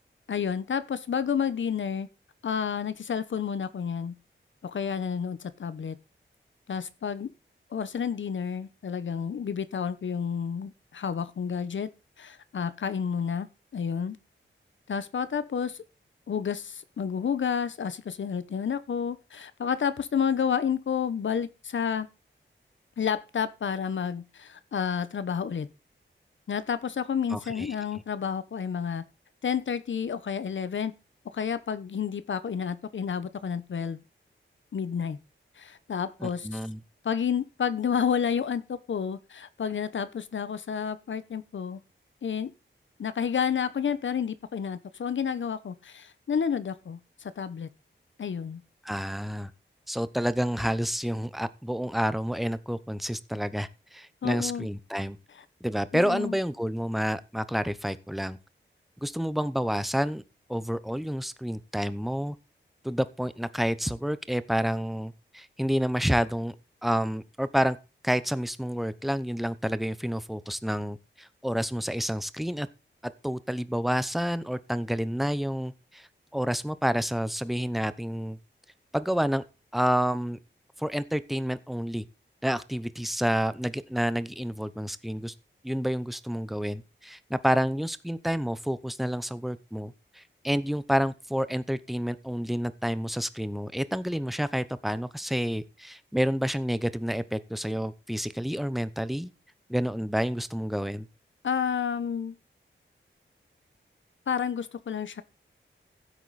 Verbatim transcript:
Ayun, tapos bago mag-dinner, ah, nagse-cellphone muna ako niyan o kaya nanonood sa tablet. Tas 'pag oras na ng dinner, talagang bibitawan ko yung hawak kong gadget, ah, kain muna, ayun. Tapos pagkatapos, hugas maghuhugas, asikasuhin ulit yung anak ko. Pagkatapos ng mga gawain ko, balik sa laptop para mag, ah, trabaho ulit. Natapos ako minsan Okey. ang trabaho ko ay mga ten thirty o kaya eleven o kaya 'pag hindi pa ako inaantok inaabot ako ng twelve, midnight. Tapos Mm. 'pag hin 'pag nawawala yung antok ko, 'pag natapos na ako sa part-time ko, eh, nakahiga na ako niyan pero hindi pa ako inaantok. So, ang ginagawa ko, nanonood ako sa tablet, ayun. Ah, so talagang halos yung, ah, buong araw mo, eh, nagko-consist talaga ng Oo, screen time, 'di ba? Pero ano ba oo. yung goal mo ma ma-clarify ko lang. Gusto mo bang bawasan overall yung screen time mo to the point na kahit sa work, eh, parang hindi na masyadong, um, or parang kahit sa mismong work lang, yun lang talaga yung fino-focus ng oras mo sa isang screen at at totally bawasan or tanggalin na yung oras mo para sa sabihin nating paggawa ng, um, for entertainment only na activities sa nag na nag-i-involve ang screen. Gus yun ba yung gusto mong gawin? Na parang yung screen time mo focus na lang sa work mo and yung parang for entertainment only na time mo sa screen mo, eh, tanggalin mo siya kahit papaano kasi meron ba siyang negative na epekto sa'yo physically or mentally? Ganoon ba yung gusto mong gawin? Um, parang gusto ko lang siya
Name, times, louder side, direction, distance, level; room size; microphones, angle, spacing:
voice 1, 0.3-2.1 2.4-4.1 4.6-6.0 6.7-7.3 7.7-11.9 12.2-14.2 14.9-15.8 16.3-22.1 23.0-25.7 26.5-29.0 29.4-30.9 31.3-34.0 34.7-35.2 35.6-36.6 37.0-41.8 42.2-42.5 43.0-47.7 48.2-48.6 54.2-54.7 55.9-56.4 101.4-102.3 104.3-105.2, left 7 dB, 70° left, 0.9 m, -30 dB
voice 2, 27.3-27.7 36.2-36.8 48.8-49.5 49.9-55.2 55.6-58.4 59.0-60.2 60.5-62.4 62.8-66.5 66.8-67.8 68.0-72.7 73.2-78.4 78.9-79.4 79.7-80.4 80.8-82.0 82.4-85.3 85.6-99.3 99.7-101.1, equal, ahead, 0.8 m, -29 dB
15.0 x 8.1 x 4.1 m
wide cardioid pair, 145°, 20 cm